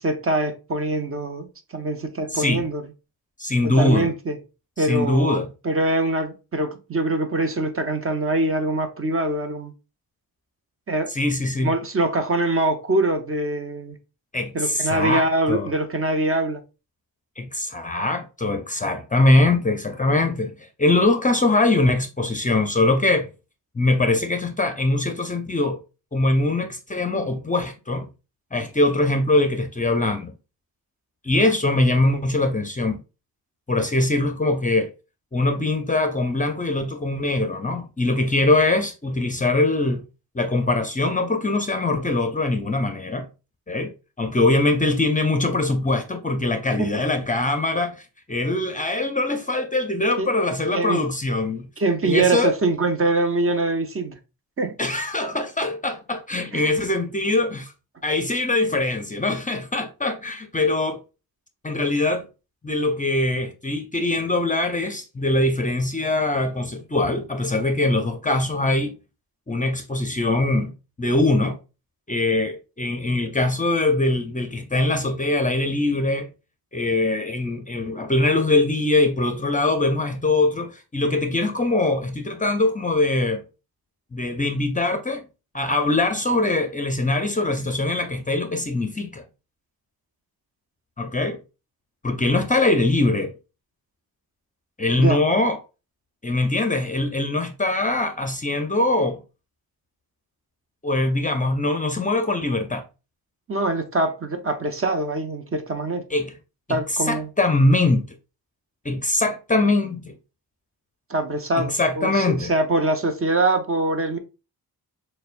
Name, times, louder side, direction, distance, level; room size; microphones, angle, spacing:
voice 1, 0.0-1.5 1.7-2.8 3.6-4.4 4.8-9.7 10.9-11.1 11.6-14.0 14.5-16.6 46.7-46.9 50.2-50.3 50.7-51.0 51.8-54.2 54.6-54.7 56.5-56.7 95.0-95.2 103.5-106.0 106.7-107.3 111.1-114.2, right 2 dB, 35° right, 0.8 m, -23 dB
voice 2, 2.3-2.7 3.4-4.1 4.8-5.5 11.1-11.7 14.3-15.7 17.4-23.3 23.7-25.8 26.1-28.1 28.5-30.3 31.2-33.0 33.7-34.9 35.3-40.1 40.3-43.3 43.7-43.9 44.2-51.7 52.0-52.5 54.8-57.7 58.0-61.0 61.6-62.3 62.6-68.9 69.5-71.6 72.1-76.3 76.7-83.4 84.1-85.2 85.5-89.2 91.0-91.4 92.0-93.3 94.8-95.6 96.2-99.2 100.8-102.8 106.1-106.3 106.7-108.1 108.8-110.1 111.6-112.5, left 2 dB, 20° left, 0.6 m, -22 dB
6.5 x 2.2 x 2.5 m
cardioid pair, 80°, 37 cm